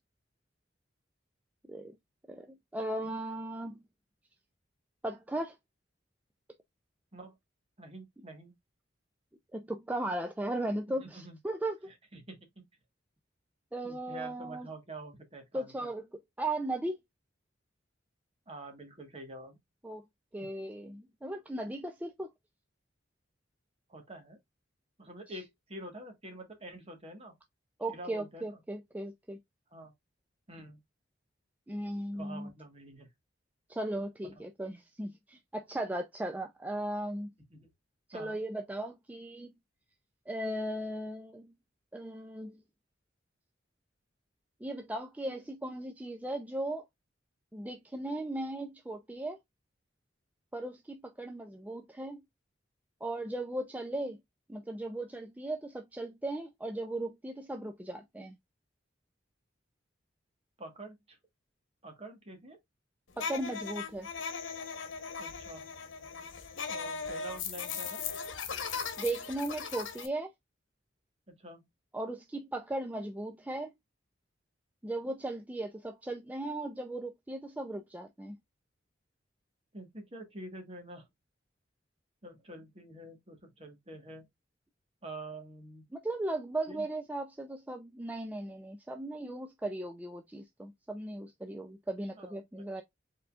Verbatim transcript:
अ, पत्थर। नो, नहीं नहीं। तुक्का मारा था यार मैंने तो। अ, यार तो बताओ क्या हो सकता है इसका कुछ आंसर। और। अ, नदी। आ, बिल्कुल सही जवाब। ओके। बट नदी का सिर्फ। होता है, उसमें मतलब एक तीर होता है ना, तीर मतलब एंड्स होते हैं ना, सिरा ओके बोलते हैं ओके ना। Okay okay okay. हाँ। हम्म। तो हाँ हम्म, मतलब वही है। चलो ठीक है बताओ। कोई नहीं। अच्छा था अच्छा था। अम्म, चलो हाँ। ये बताओ कि अ, अ, ये बताओ कि ऐसी कौन सी चीज है जो दिखने में छोटी है पर उसकी पकड़ मजबूत है, और जब वो चले, मतलब जब वो चलती है तो सब चलते हैं, और जब वो रुकती है तो सब रुक जाते हैं। पकड़, पकड़ कैसे? पकड़ मजबूत है। अच्छा। और पहला लाइन क्या था? देखने में छोटी है अच्छा। और उसकी पकड़ मजबूत है, जब वो चलती है तो सब चलते हैं, और जब वो रुकती है तो सब रुक जाते हैं। ऐसी क्या चीज़ है जो है ना, जब चलती है तो सब चलते हैं। अम, मतलब लगभग दिल। मेरे हिसाब से तो सब, नहीं नहीं नहीं नहीं, सबने यूज करी होगी वो चीज, तो सबने यूज करी होगी कभी ना अच्छा। कभी अपनी लाइफ।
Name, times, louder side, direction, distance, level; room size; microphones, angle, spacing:
voice 1, 2.3-3.8 5.0-5.6 9.5-11.9 13.7-14.7 15.5-16.0 16.4-17.0 19.8-20.0 20.3-22.3 25.3-25.4 27.8-29.4 31.7-32.5 33.7-37.3 38.1-39.5 40.3-41.5 41.9-42.6 44.6-46.9 47.5-49.4 50.5-52.2 53.0-54.2 54.5-58.4 63.2-64.1 69.0-70.3 71.9-73.7 74.8-78.4 85.9-92.8, right 1 dB, 10° right, 0.4 m, -37 dB
voice 2, 7.8-8.5 11.0-11.4 11.9-12.7 13.8-15.9 18.5-19.6 20.4-20.5 23.9-24.4 25.0-27.4 27.9-28.4 29.7-29.9 30.5-30.8 32.1-33.1 34.2-34.4 37.5-37.7 38.1-38.4 60.6-61.2 61.8-62.6 65.2-65.6 66.7-68.0 71.3-71.7 79.7-81.1 82.2-84.3 85.0-85.9 86.7-86.9 92.2-92.4, right 1 dB, 30° right, 1.4 m, -47 dB
sound 1, 63.2-70.1, left 6 dB, 90° left, 1.0 m, -38 dB
4.7 x 3.7 x 2.4 m
head